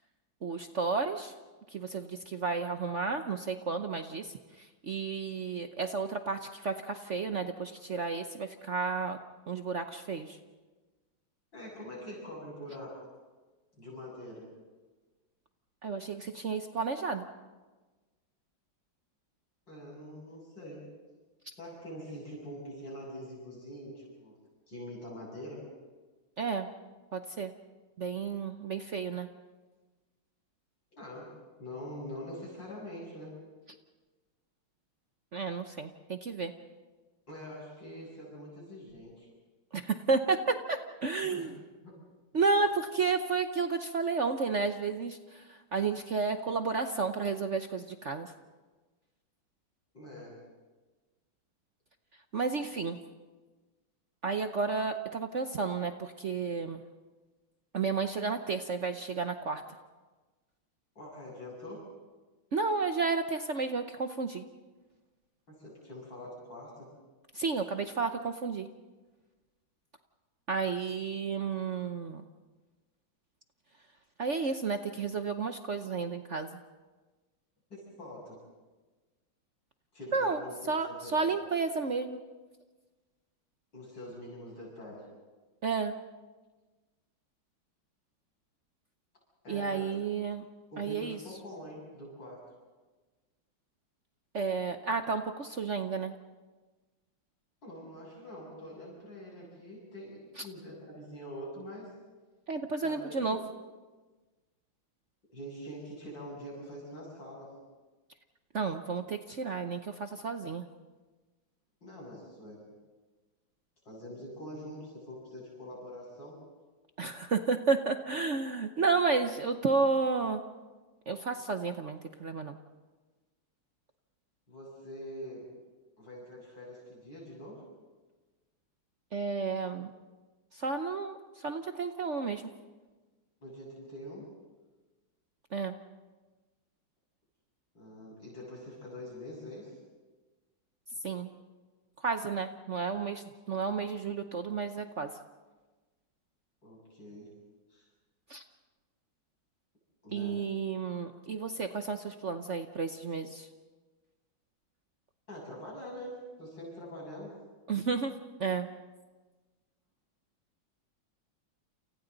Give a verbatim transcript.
O Stories, que você disse que vai arrumar, não sei quando, mas disse. E essa outra parte que vai ficar feio, né? Depois que tirar esse, vai ficar uns buracos feios. É, como é que cobre buraco de madeira? Ah, eu achei que você tinha isso planejado. É, não, não sei. Será que tem que, tipo, um pequeno adesivozinho, tipo, que imita madeira? É, pode ser. Bem, bem feio, né? Ah, não, não necessariamente, né? É, não sei. Tem que ver. Eu acho que você é muito exigente. Não, é porque foi aquilo que eu te falei ontem, né? Às vezes a gente quer colaboração pra resolver as coisas de casa. É, Mas enfim, aí agora eu tava pensando, né? Porque a minha mãe chega na terça ao invés de chegar na quarta. ok, adiantou? Não, eu já era terça mesmo, eu que confundi. Mas você tinha me falado quarta. Sim, eu acabei de falar que eu confundi. Aí. hum, Aí é isso, né? Tem que resolver algumas coisas ainda em casa. O que que falta? Não, Tipo, só, só a limpeza mesmo. os seus mínimos detalhes. É. E É, aí. o Aí é ritmo ficou isso. bom, hein, do quarto. É, ah, tá um pouco sujo ainda, né? Não, não acho não. Tô olhando pra ele aqui, tem uns detalhezinhos ou outro, mas É, depois eu limpo nada de novo. que a gente tinha que tirar um dia pra fazer na sala. Não, vamos ter que tirar, nem que eu faça sozinha. Não, mas ué, fazemos em conjunto, se for precisar de colaboração. Não, mas eu tô. Eu faço sozinha também, não tem problema não. Você vai entrar de férias que dia de novo? É. Só no, só no dia trinta e um mesmo. No dia trinta e um? É. Ah, e depois você fica dois meses, é isso? Sim. Quase, né? Não é o mês, não é o mês de julho todo, mas é quase. Ok. É. E, e você, quais são os seus planos aí pra esses meses? Ah, trabalhar, né? Tô sempre trabalhando. É.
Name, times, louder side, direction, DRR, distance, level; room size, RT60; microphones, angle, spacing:
voice 1, 0.4-1.3 1.7-9.2 9.5-10.4 15.8-17.3 26.4-26.7 27.1-27.5 28.0-29.3 35.3-36.5 39.7-41.5 42.3-48.3 52.3-53.0 54.2-56.8 57.7-59.6 62.5-64.5 67.3-68.7 70.5-72.2 74.2-76.6 80.1-80.4 80.7-82.2 85.6-85.9 89.5-90.4 90.8-91.2 94.3-96.1 100.4-100.5 102.5-103.4 108.5-110.6 117.0-120.4 121.1-122.6 129.1-129.9 130.5-132.5 135.5-135.7 141.0-141.3 142.0-145.1 148.3-148.4 150.1-153.5 157.7-158.1 158.4-158.7, right 4 dB, 55° right, 7 dB, 0.8 m, -32 dB
voice 2, 11.5-13.1 13.8-14.5 19.7-20.9 21.5-24.4 24.7-25.7 30.9-33.4 37.3-39.3 41.2-41.5 41.8-42.0 49.9-50.5 61.0-61.9 65.5-66.9 77.7-78.4 79.9-81.4 83.7-85.1 89.4-89.9 90.7-92.4 97.6-101.9 102.8-103.2 105.3-107.6 111.8-112.6 113.8-116.4 124.5-125.5 126.0-127.7 133.4-134.3 137.7-139.8 146.6-147.3 147.7-147.8 150.0-150.5 155.3-157.4, equal, 60° left, -4 dB, 7.9 m, -44 dB
29.0 x 29.0 x 4.0 m, 1.3 s
omnidirectional pair, 2.2 m